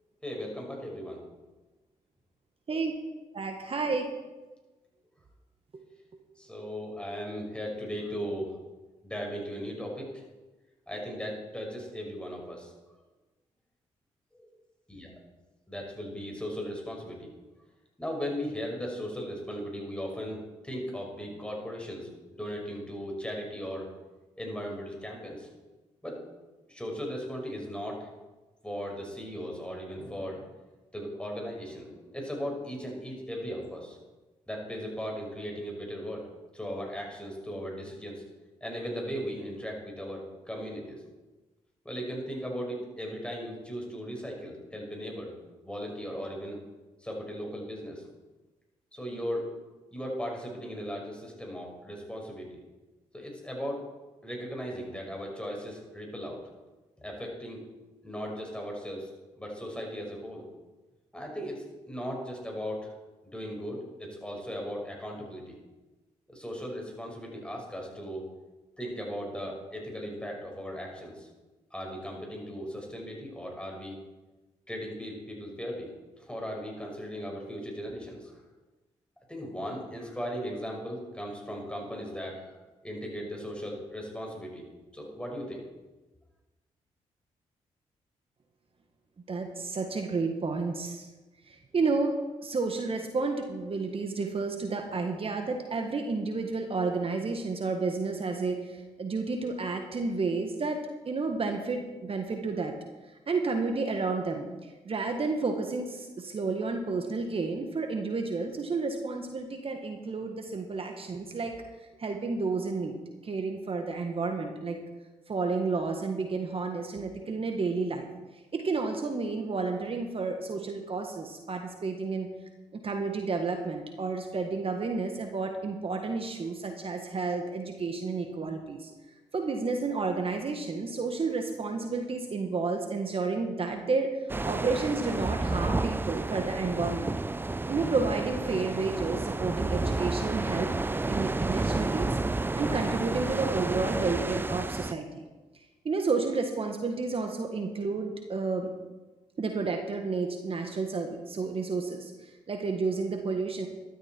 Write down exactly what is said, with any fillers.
Hey, welcome back everyone. Hey, back. Hi. So, I am here today to dive into a new topic. I think that touches every one of us. Yeah, that will be social responsibility. Now, when we hear the social responsibility, we often think of big corporations donating to charity or environmental campaigns. But social responsibility is not for the C E Os or even for the organization. It's about each and each every of us that plays a part in creating a better world through our actions, through our decisions, and even the way we interact with our communities. Well, you can think about it every time you choose to recycle, help a neighbor, volunteer, or even support a local business. So you're you are participating in a larger system of responsibility. So it's about recognizing that our choices ripple out, affecting not just ourselves but society as a whole. I think it's not just about doing good; it's also about accountability. Social responsibility asks us to think about the ethical impact of our actions. Are we committing to sustainability or are we treating pe- people fairly? Or are we considering our future generations? I think one inspiring example comes from companies that integrate the social responsibility. So, what do you think? That's such a great point. You know, social responsibilities refers to the idea that every individual organizations or business has a duty to act in ways that you know benefit benefit to that and community around them. Rather than focusing s- slowly on personal gain for individuals, social responsibility can include the simple actions like helping those in need, caring for the environment, like following laws and being honest and ethical in a daily life. It can also mean volunteering for social causes, participating in community development, or spreading awareness about important issues such as health, education, and equalities. For business and organizations, social responsibilities involves ensuring that their operations do not harm people for the environment. You know, providing fair wages, supporting education and health in initiatives, and contributing to the overall welfare of society. You know, social responsibilities also include uh, the protected nat- natural service, so resources like reducing the pollution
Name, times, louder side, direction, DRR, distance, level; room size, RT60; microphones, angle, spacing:
voice 1, 0.2-1.2 6.4-8.5 9.0-10.2 10.9-12.7 14.3-14.5 14.9-15.1 15.7-17.3 18.0-23.9 24.4-25.5 26.0-26.2 26.7-28.1 28.6-30.4 30.9-34.0 34.5-36.2 36.5-38.2 38.6-41.0 41.8-45.3 45.6-46.6 47.0-48.0 48.9-49.5 49.9-52.6 53.1-53.8 54.2-56.4 57.0-57.6 58.0-59.1 59.4-60.4 61.1-62.9 63.3-65.6 66.3-68.2 68.8-71.3 71.7-74.0 74.7-75.9 76.2-78.3 79.3-84.7 84.9-85.6, equal, 10° left, 0 dB, 5.5 m, -37 dB
voice 2, 3.3-4.1 89.3-91.1 91.5-102.7 103.3-111.6 112.0-114.8 115.3-118.1 118.5-122.3 122.8-128.9 129.3-137.1 137.7-140.7 141.1-142.2 142.6-145.2 145.5-148.7 149.4-153.7, right 4 dB, 45° right, 4 dB, 1.6 m, -31 dB
sound 1, 134.3-144.9, right 2 dB, 15° right, 0.5 m, -31 dB
13.0 x 13.0 x 4.5 m, 1.2 s
supercardioid pair, 55°, 13 cm